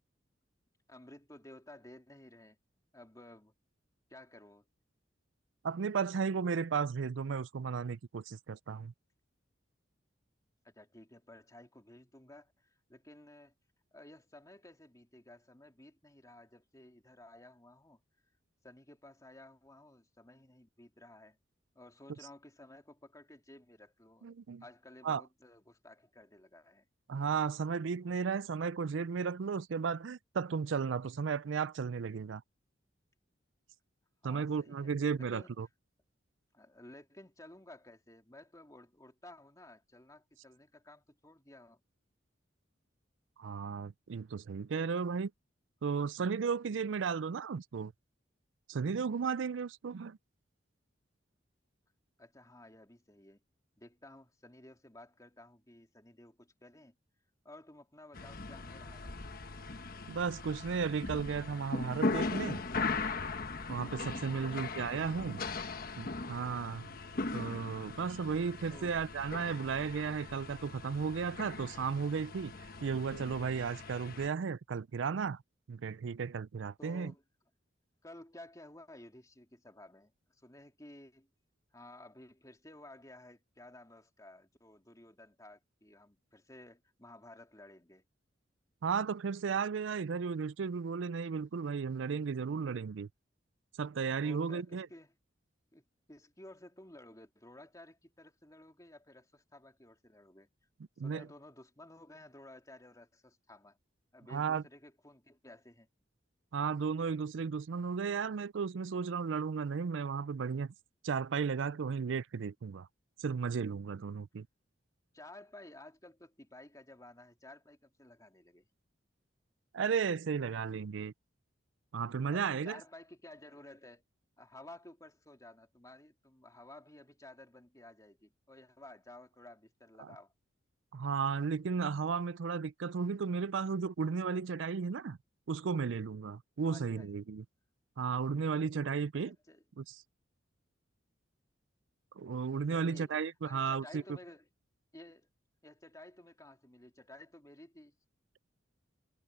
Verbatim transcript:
अमृत तो देवता दे नहीं रहे। अब अब क्या करूं? अपनी परछाई को मेरे पास भेज दो, मैं उसको मनाने की कोशिश करता हूँ। अच्छा ठीक है, परछाई को भेज दूंगा। लेकिन अ, यह समय कैसे बीतेगा? समय बीत नहीं रहा जब से इधर आया हुआ हूँ। शनि के पास आया हुआ हूँ, समय ही नहीं बीत रहा है। और तो, सोच रहा हूँ कि समय को पकड़ के जेब में रख लूं। आजकल ये हाँ बहुत अ, गुस्ताखी करने लगा है। हाँ, समय बीत नहीं रहा है, समय को जेब में रख लो, उसके बाद तब तुम चलना तो समय अपने आप चलने लगेगा। समय हाँ को सही उठा है। के जेब में लेकिन रख लो। अ, लेकिन चलूंगा कैसे? मैं तो अब उड़, उड़ता हूँ ना, चलना कि चलने का काम तो छोड़ दिया हूँ। हाँ, ये तो सही कह रहे हो भाई। तो शनिदेव की जेब में डाल दो ना उसको, शनिदेव घुमा देंगे उसको। अच्छा हाँ, यह भी सही है। देखता हूँ, शनिदेव से बात करता हूँ कि शनिदेव कुछ करें। और तुम अपना बताओ, क्या हो रहा है? बस कुछ नहीं, अभी कल गया था महाभारत देखने, वहां पे सबसे मिलजुल के आया हूँ। हाँ, तो बस वही फिर से आज जाना है, बुलाया गया है। कल का तो खत्म हो गया था तो शाम हो गई थी। ये हुआ चलो भाई आज का रुक गया है, कल फिर आना। हम कहे ठीक है, कल फिर आते हैं। तो कल क्या क्या हुआ युधिष्ठिर की सभा में? सुने हैं कि हाँ, अभी फिर से वो आ गया है। क्या नाम है उसका, जो दुर्योधन था, कि हम फिर से महाभारत लड़ेंगे। हाँ, तो फिर से आ गया इधर, युधिष्ठिर भी बोले नहीं बिल्कुल भाई, हम लड़ेंगे, जरूर लड़ेंगे। सब तैयारी तो हो क- गई है। किसके कि- किसकी ओर से तुम लड़ोगे? द्रोणाचार्य की तरफ से लड़ोगे या फिर अश्वत्थामा की ओर से लड़ोगे? सुने हैं दोनों दुश्मन हो गए हैं, द्रोणाचार्य और अश्वत्थामा। अब एक हाँ दूसरे के खून के प्यासे हैं। हाँ, दोनों एक दूसरे के दुश्मन हो गए यार। मैं तो उसमें सोच रहा हूँ लड़ूंगा नहीं, मैं वहां पे बढ़िया चारपाई लगा के वहीं लेट के देखूंगा, सिर्फ मजे लूंगा दोनों की। चार पाई? आजकल तो तिपाई का जमाना है, चार पाई कब से लगाने लगे? अरे ऐसे ही लगा लेंगे, वहां पे मजा अरे आएगा। चार पाई की क्या जरूरत है? हवा के ऊपर सो जाना, तुम्हारी तुम हवा भी अभी चादर बन के आ जाएगी। ओए हवा, जाओ थोड़ा बिस्तर लगाओ। हाँ, लेकिन हवा में थोड़ा दिक्कत होगी, तो मेरे पास वो जो उड़ने वाली चटाई है ना, उसको मैं ले लूंगा, वो सही अच्छा रहेगी। हाँ, उड़ने वाली चटाई पे, अच्छा। उस वो उड़ने वाली चलिए। चटाई पे, अ, हाँ चटाई उसी तो पे। मेरे ये यह चटाई तुम्हें कहाँ से मिली? चटाई तो मेरी थी।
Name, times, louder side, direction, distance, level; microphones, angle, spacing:
voice 1, 0.9-2.6 2.9-3.5 4.1-4.6 10.6-13.5 13.9-18.0 18.6-21.4 21.7-24.3 24.6-26.9 34.2-34.9 35.2-35.6 36.5-41.8 52.2-53.4 53.8-56.9 57.4-59.1 64.3-64.7 68.7-69.1 76.8-77.2 78.0-81.3 81.7-88.0 94.2-95.1 95.7-95.8 96.1-100.5 101.0-103.8 104.1-105.9 115.1-118.6 122.3-124.0 124.4-130.3 136.6-137.1 139.2-139.6 142.7-144.5 144.9-145.3 145.6-147.9, left 1 dB, 20° left, 3.0 m, -55 dB
voice 2, 5.6-8.9 24.2-24.6 25.0-25.2 27.1-32.4 34.2-35.7 43.4-45.3 45.8-47.9 48.7-50.2 60.1-62.6 63.7-65.4 66.0-66.8 67.3-72.5 72.8-75.4 75.7-77.1 88.8-93.1 93.8-94.9 101.0-101.3 104.3-104.6 106.5-110.7 111.0-112.9 113.2-114.5 119.7-121.1 121.9-122.8 130.0-130.1 130.9-135.2 135.5-137.4 138.0-139.4 139.8-139.9 142.2-144.0, right 6 dB, 80° right, 0.4 m, -34 dB
sound 1, 58.1-74.3, left 3 dB, 50° left, 1.2 m, -39 dB
head